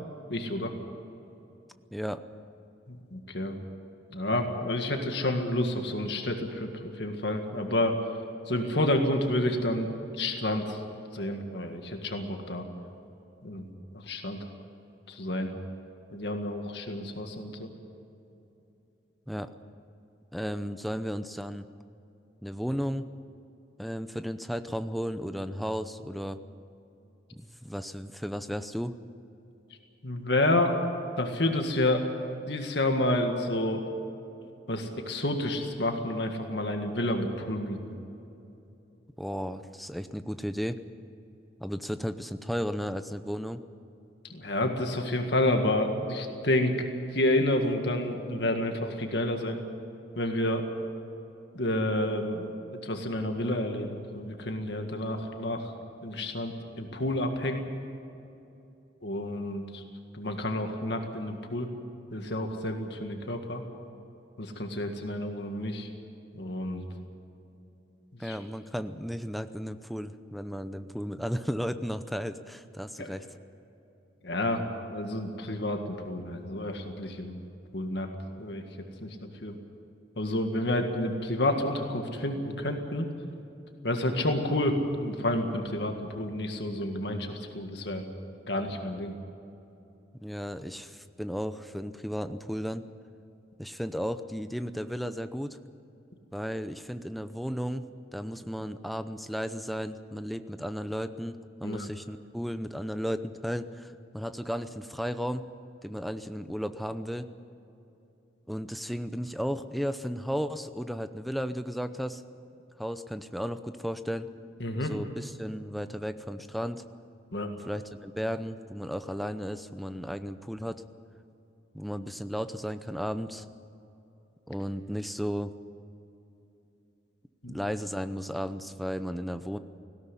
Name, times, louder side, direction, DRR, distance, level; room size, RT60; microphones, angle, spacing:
voice 1, 0.3-0.7 2.9-3.5 4.1-8.0 8.5-10.8 11.1-12.6 13.4-13.7 13.9-14.4 15.1-15.5 16.1-17.7 30.0-30.8 31.2-32.1 32.5-33.8 34.7-37.8 44.3-46.9 47.1-49.6 50.2-50.7 51.5-52.5 52.8-55.7 56.0-57.6 59.0-59.8 60.1-61.7 62.1-63.6 64.4-65.9 66.3-66.8 68.2-68.4 73.0-73.1 74.2-74.6 74.9-77.4 77.7-78.1 78.4-78.6 79.0-79.5 80.2-83.1 83.8-88.0 88.5-89.1 101.6-101.9 114.6-115.0 117.3-117.5 127.4-127.6, left 1 dB, 60° left, 4 dB, 1.9 m, -29 dB
voice 2, 20.3-21.7 22.4-23.1 23.8-26.4 27.3-28.9 39.2-40.8 41.6-43.6 68.2-73.3 90.1-92.8 93.6-95.6 96.3-105.4 105.8-107.3 108.5-112.2 112.8-114.3 114.8-116.8 117.6-120.8 121.7-123.4 124.5-125.5 127.5-129.6, equal, ahead, 9 dB, 0.7 m, -34 dB
19.0 x 17.0 x 10.0 m, 2.8 s
head